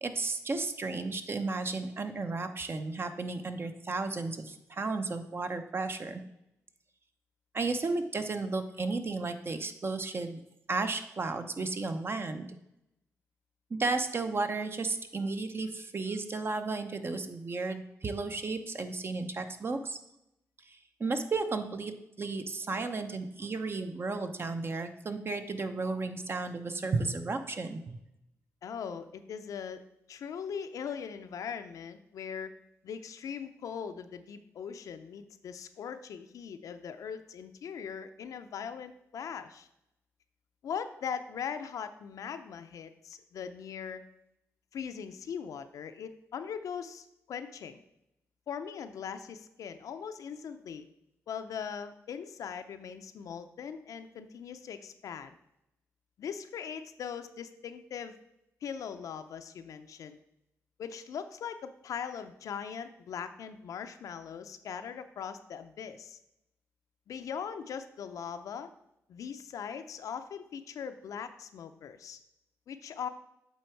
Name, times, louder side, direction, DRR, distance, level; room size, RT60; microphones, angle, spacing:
voice 1, 0.0-6.2 7.5-10.4 10.7-12.5 13.7-20.0 20.7-28.0, right 3 dB, 45° right, 8 dB, 0.7 m, -33 dB
voice 2, 28.6-29.8 30.1-32.5 32.8-39.7 40.6-44.0 44.7-47.8 48.5-50.9 51.3-55.4 56.2-58.1 58.6-60.2 60.8-66.2 67.1-68.7 69.1-72.2 72.7-73.1, left 7 dB, 75° left, 9 dB, 0.5 m, -40 dB
8.4 x 3.5 x 4.5 m, 0.83 s
cardioid pair, 60°, 6 cm